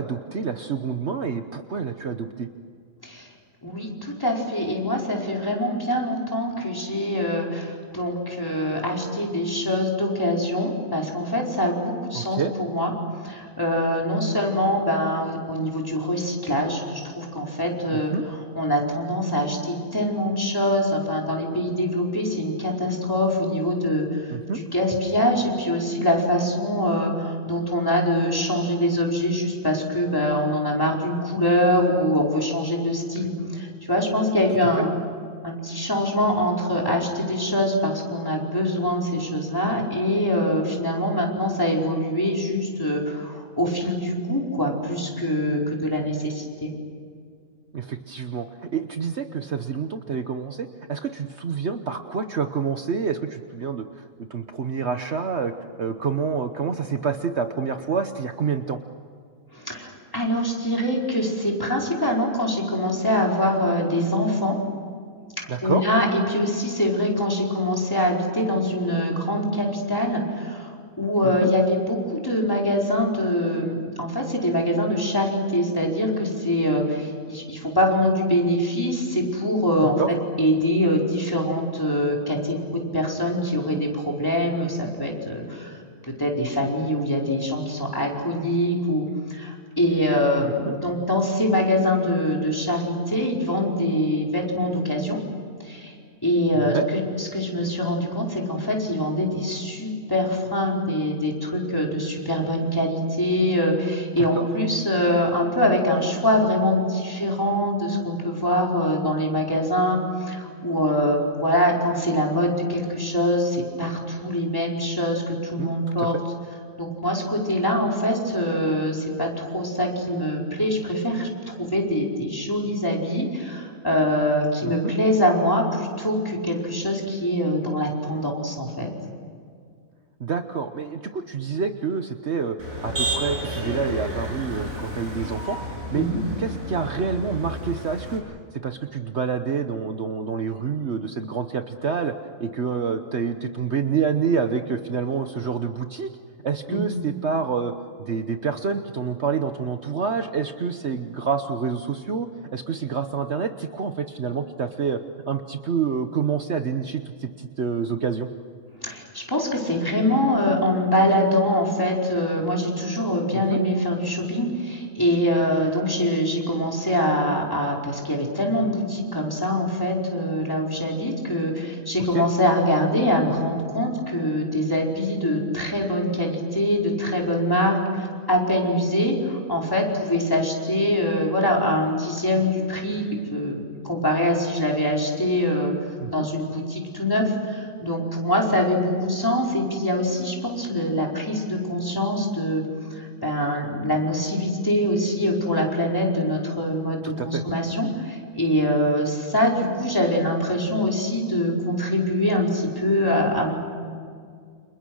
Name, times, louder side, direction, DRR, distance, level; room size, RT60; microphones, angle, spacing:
voice 1, 0.0-2.5 12.1-12.5 17.9-18.2 24.3-24.6 34.6-34.9 47.7-54.0 54.3-55.5 55.8-58.8 65.5-65.9 71.2-71.5 79.8-80.1 90.4-90.7 96.5-96.9 104.2-104.5 115.6-115.7 116.0-116.2 124.6-124.9 130.2-132.6 132.8-135.6 135.9-136.1 136.4-142.1 142.4-146.1 146.4-147.7 148.0-155.0 155.3-158.3 163.3-163.6 172.1-172.3 186.0-186.3 197.0-197.4, right 6 dB, 55° right, 7 dB, 1.3 m, -27 dB
voice 2, 3.6-11.8 12.1-12.9 13.2-18.1 18.5-34.9 35.4-46.7 59.5-64.6 65.6-70.7 71.0-80.0 80.4-85.8 86.2-89.0 89.3-95.2 95.6-95.9 96.2-116.2 116.8-128.9 135.9-136.2 146.7-146.8 158.8-183.0 183.3-185.7 186.1-192.6 192.9-203.5, left 1 dB, 15° left, -2 dB, 5.0 m, -24 dB
Motor vehicle (road), 132.6-138.2, equal, 85° right, 7.1 m, -31 dB
30.0 x 28.5 x 6.4 m, 2.1 s
omnidirectional pair, 1.4 m